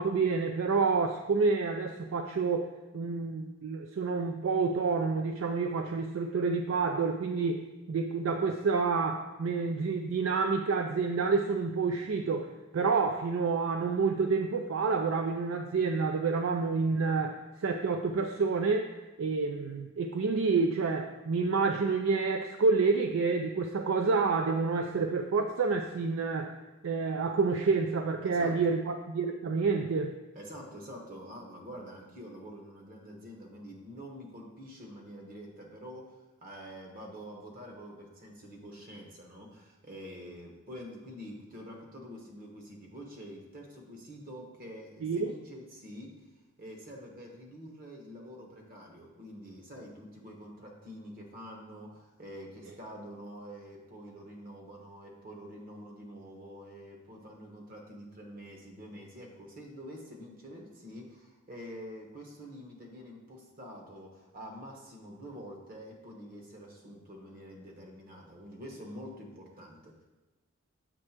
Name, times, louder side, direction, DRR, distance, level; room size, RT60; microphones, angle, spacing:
voice 1, 0.0-7.6 7.9-18.9 19.2-26.6 26.8-30.1 45.0-45.3, right 4 dB, 65° right, 5 dB, 0.4 m, -28 dB
voice 2, 28.2-28.8 30.3-46.3 46.6-70.0, equal, 40° right, 0 dB, 1.2 m, -46 dB
7.4 x 3.3 x 5.9 m, 1.1 s
head